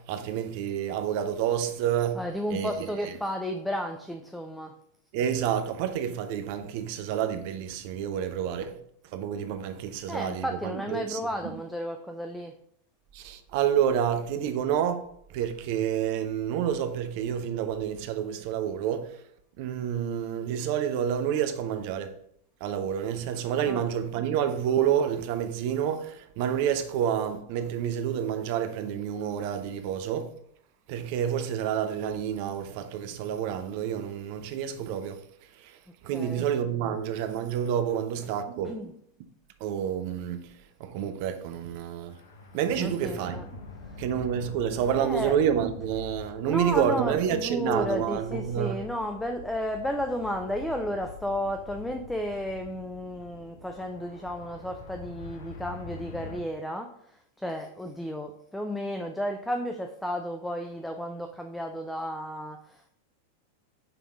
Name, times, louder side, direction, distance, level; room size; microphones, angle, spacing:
voice 1, 0.0-2.2 2.5-2.7 3.0-3.1 5.1-8.8 9.1-11.2 13.1-19.1 19.6-22.1 22.6-30.3 30.9-35.2 36.0-38.9 39.6-40.4 40.8-42.2 42.5-43.4 44.0-48.8, right 9 dB, 45° right, 0.6 m, -29 dB
voice 2, 2.1-4.7 10.1-12.5 23.6-23.8 36.1-36.5 37.9-38.3 38.6-38.9 42.8-43.5 43.9-44.1 44.8-45.4 46.4-62.9, equal, 5° left, 0.4 m, -33 dB
sound 1, 42.1-56.4, left 4 dB, 60° left, 1.0 m, -45 dB
5.8 x 3.5 x 4.6 m
figure-of-eight pair, 90°, 0 cm